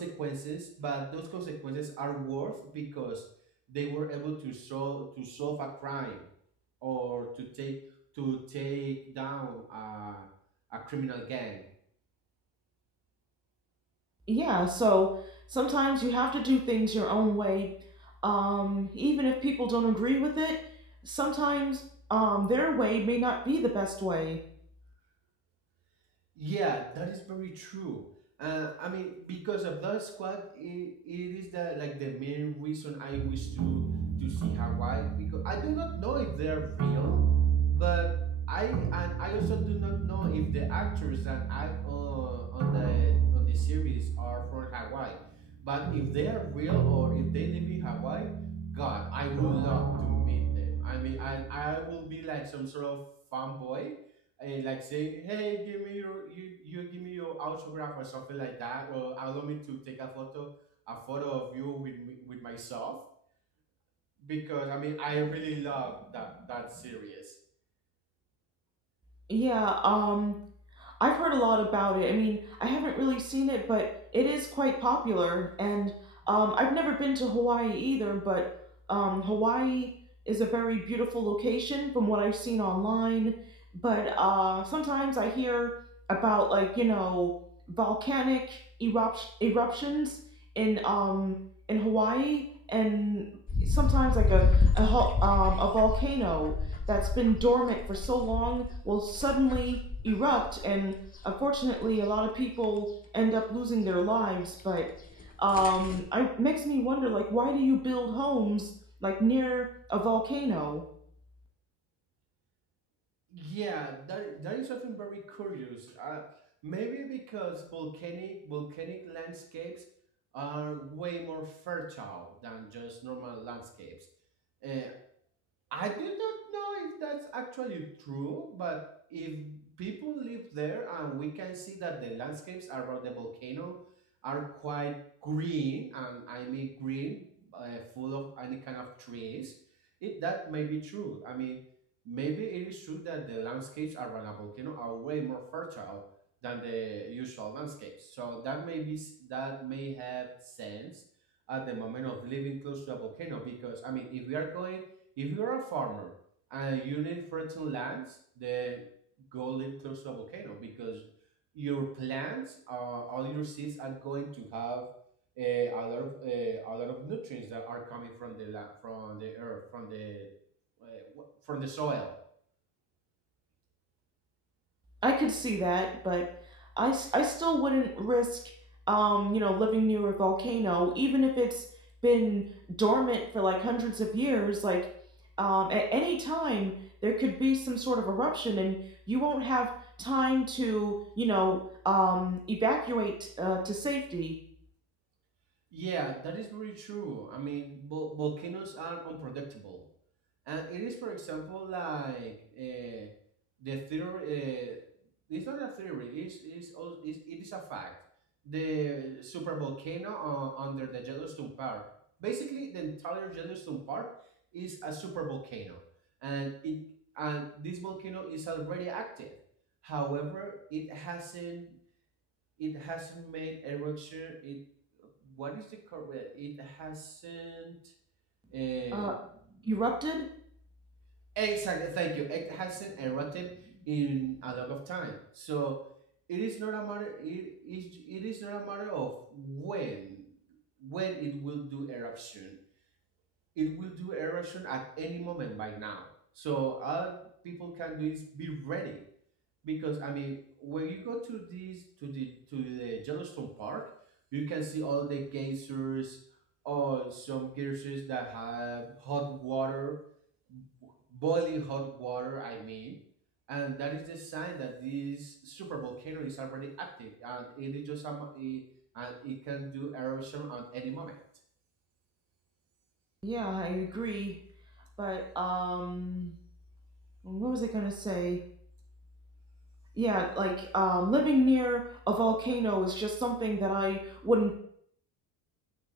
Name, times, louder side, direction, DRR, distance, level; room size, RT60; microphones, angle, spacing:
voice 1, 0.0-3.2 3.7-6.3 6.8-7.8 8.1-10.3 10.7-11.6 26.4-28.1 28.4-33.8 34.2-37.2 37.7-38.2 38.5-45.2 45.6-48.3 48.7-53.0 53.3-53.9 54.4-60.5 60.9-63.0 64.2-67.3 113.3-116.3 116.6-119.8 120.3-123.9 124.6-124.9 125.7-133.8 134.2-139.5 140.0-141.6 142.0-146.0 146.4-151.0 151.5-154.8 155.2-156.1 156.5-158.8 159.3-161.0 161.5-164.9 165.4-170.3 170.8-172.1 195.7-199.9 200.5-203.1 203.6-204.8 205.3-207.9 208.4-211.8 212.2-214.1 214.5-215.8 216.2-219.3 219.8-221.8 222.6-224.6 225.2-227.8 228.5-229.1 231.4-233.5 233.9-235.9 236.3-240.3 240.8-242.6 243.6-246.1 246.3-249.0 249.6-253.9 254.3-256.2 256.6-260.0 260.5-260.6 261.1-263.0 263.5-268.6 268.9-271.2, right 5 dB, 65° right, 3 dB, 1.6 m, -36 dB
voice 2, 14.3-15.1 15.5-17.7 18.2-20.5 21.0-21.8 22.1-24.4 69.3-70.3 70.8-73.9 74.1-75.9 76.3-78.5 78.9-79.9 80.3-83.3 83.8-85.7 86.1-87.3 87.8-90.2 90.6-91.3 91.7-92.4 92.7-93.2 93.6-96.5 96.9-99.8 100.0-100.9 101.2-102.9 103.1-104.9 105.4-108.7 109.0-110.8 175.0-176.2 176.8-178.4 178.9-181.6 182.0-182.4 182.8-184.8 185.4-186.7 187.0-188.8 189.1-189.7 190.0-191.6 191.8-194.3 228.9-229.1 229.6-230.2 273.2-274.4 275.0-276.3 277.2-278.4 280.0-281.8 282.1-284.6, right 1 dB, 10° right, 2 dB, 1.0 m, -28 dB
sound 1, 33.1-45.1 45.5-51.9, right 8 dB, 40° right, 0.9 m, -30 dB
sound 2, 93.5-100.6 101.0-101.8 102.1-102.3 102.6-102.7 104.8-104.9 105.2-105.3 105.5-106.0, left 3 dB, 20° left, 0.7 m, -28 dB
6.1 x 6.0 x 3.4 m, 0.64 s
cardioid pair, 95°, 45 cm